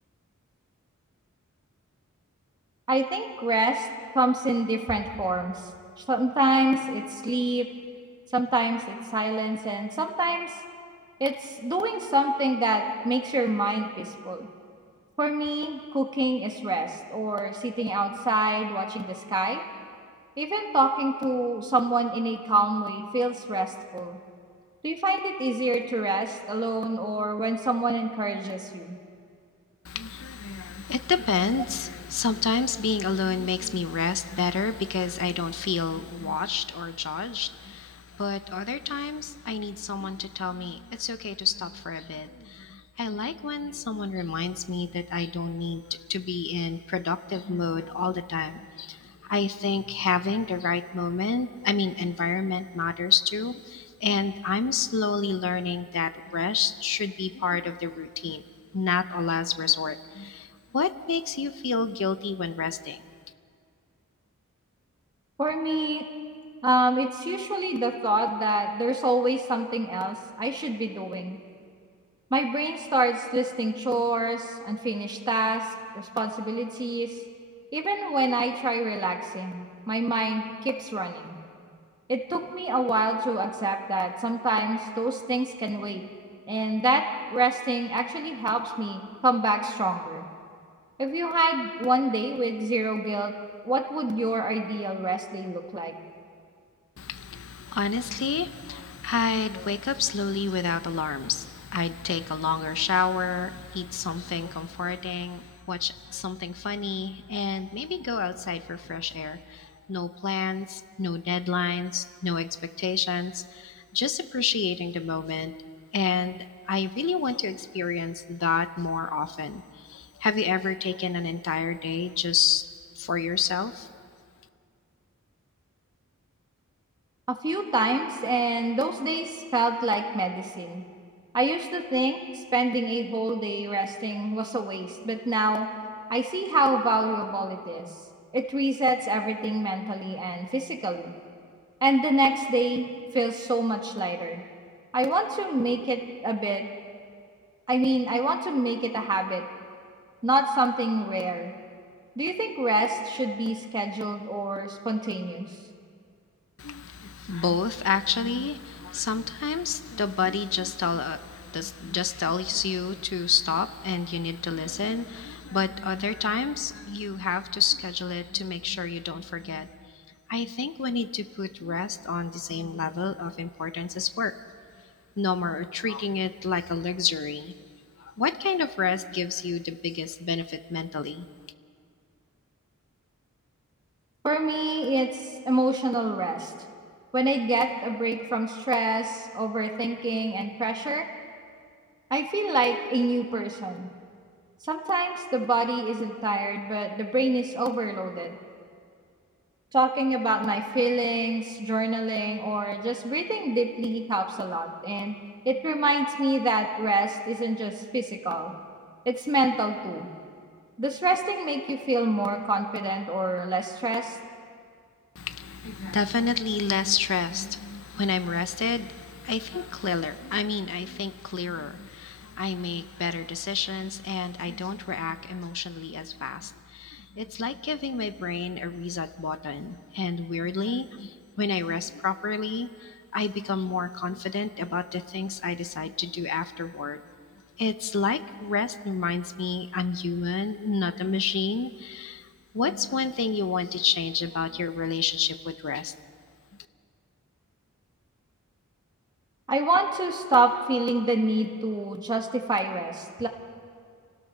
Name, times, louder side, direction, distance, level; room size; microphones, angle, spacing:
voice 1, 2.9-3.9 4.1-5.6 6.1-7.7 8.3-10.5 11.2-14.5 15.2-19.6 20.4-24.2 24.8-29.0 65.4-66.0 66.6-71.4 72.3-75.6 75.9-77.2 77.7-81.4 82.1-86.0 86.5-87.0 87.3-90.2 91.0-93.3 93.6-95.9 127.3-130.8 131.3-135.7 136.1-137.9 138.3-141.1 141.8-144.4 144.9-146.6 147.7-149.4 150.2-151.5 152.2-155.5 184.2-185.1 185.4-186.5 187.1-191.1 192.1-193.9 194.6-198.4 199.7-205.1 205.4-208.5 209.0-210.1 210.8-214.1 249.5-253.3, right 2 dB, 20° right, 1.4 m, -26 dB
voice 2, 29.8-58.4 58.7-63.0 97.0-112.5 112.8-115.5 115.9-122.6 123.0-123.9 156.6-169.7 170.3-174.3 175.2-177.5 178.0-181.3 215.2-237.0 237.6-242.3 242.5-245.9, left 6 dB, 65° left, 0.6 m, -29 dB
28.0 x 16.5 x 6.5 m
head